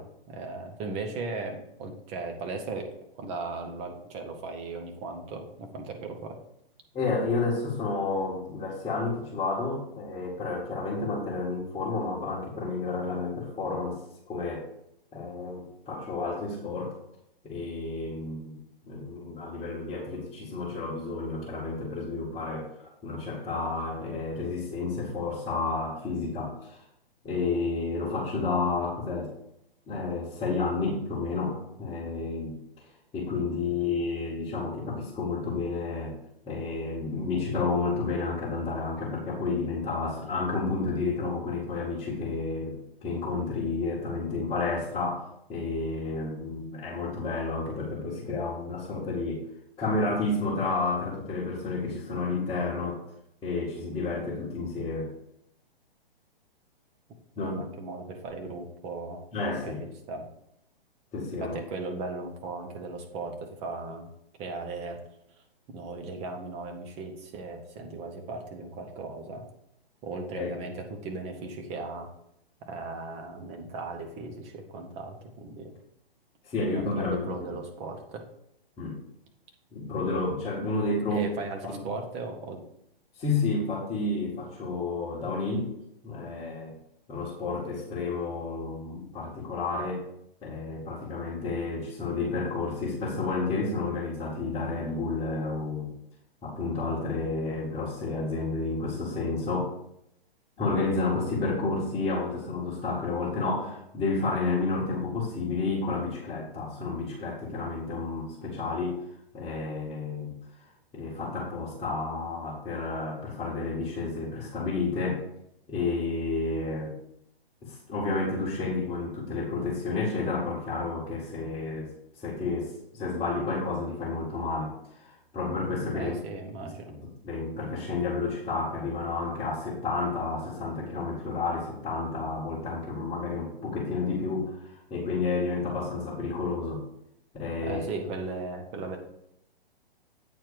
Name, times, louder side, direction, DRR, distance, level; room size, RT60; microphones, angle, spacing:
voice 1, 0.0-2.9 3.2-6.4 57.4-59.2 59.6-60.3 61.4-64.1 64.4-65.0 65.7-69.5 70.0-72.1 72.6-75.7 76.6-78.2 81.1-82.6 125.9-126.9 137.6-139.0, right 3 dB, 20° right, 3 dB, 1.0 m, -37 dB
voice 2, 6.9-14.0 14.3-14.6 15.1-17.0 17.4-22.7 23.0-26.8 27.2-29.3 29.9-32.9 33.1-36.1 36.4-49.5 49.8-53.0 53.4-55.1 57.4-57.6 59.3-59.8 61.1-61.6 70.3-70.5 76.4-77.4 78.8-79.0 79.7-81.3 81.6-81.9 83.2-85.7 86.0-86.7 87.1-90.0 90.4-95.9 96.4-99.7 100.6-109.0 109.3-110.3 110.9-115.2 115.7-116.9 117.6-121.9 122.1-126.1 126.6-127.0 127.2-136.8 137.3-137.8, left 3 dB, 15° left, -7 dB, 1.6 m, -31 dB
8.6 x 4.4 x 5.0 m, 0.77 s
figure-of-eight pair, 120°, 30 cm